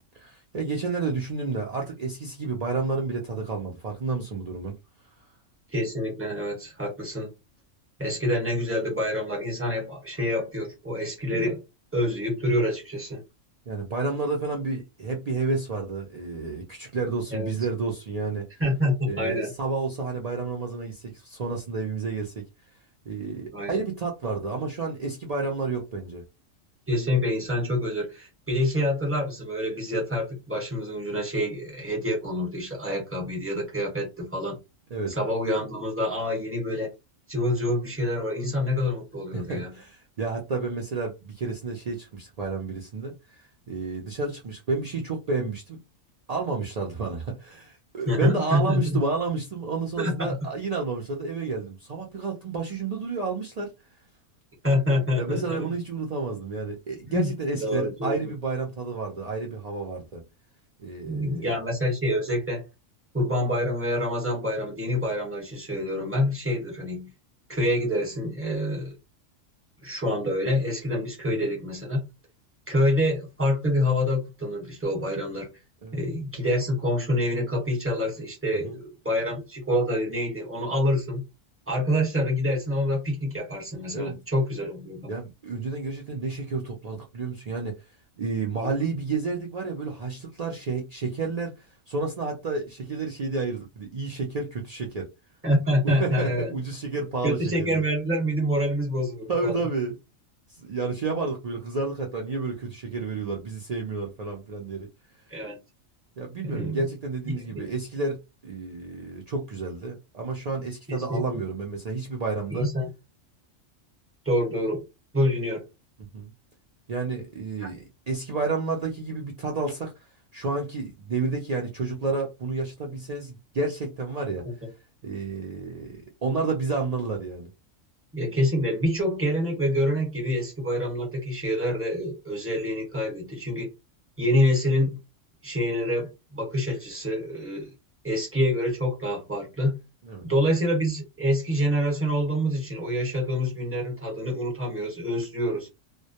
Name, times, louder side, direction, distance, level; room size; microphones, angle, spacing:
voice 1, 0.1-4.7 13.7-18.5 19.1-22.5 23.1-26.2 34.9-35.2 39.3-45.8 46.3-53.7 55.2-60.2 60.8-61.5 75.8-76.0 78.5-78.8 83.9-84.2 85.1-87.8 88.2-95.1 95.8-97.8 99.3-100.0 100.5-104.9 106.2-112.7 116.1-116.3 116.9-119.9 120.3-124.5 125.0-127.5 140.0-140.3, right 4 dB, 70° right, 0.3 m, -30 dB
voice 2, 5.7-7.3 8.0-11.6 11.9-13.2 17.3-17.5 18.6-19.5 23.5-23.8 26.9-34.6 35.1-36.9 37.3-39.7 48.1-49.0 50.0-50.4 54.6-55.7 57.1-57.3 57.6-58.3 61.0-62.6 63.1-67.1 67.5-69.0 69.8-72.0 72.7-75.5 75.9-81.2 81.7-85.1 88.6-88.8 95.4-96.5 97.2-99.6 105.3-105.6 106.4-106.8 107.3-107.4 110.9-111.4 112.5-112.9 114.2-114.9 115.1-115.7 117.6-117.7 124.4-124.5 128.1-133.7 134.2-135.0 135.4-137.7 138.0-139.8 140.2-145.7, left 1 dB, 10° right, 0.9 m, -26 dB
2.2 x 2.1 x 2.7 m
omnidirectional pair, 1.3 m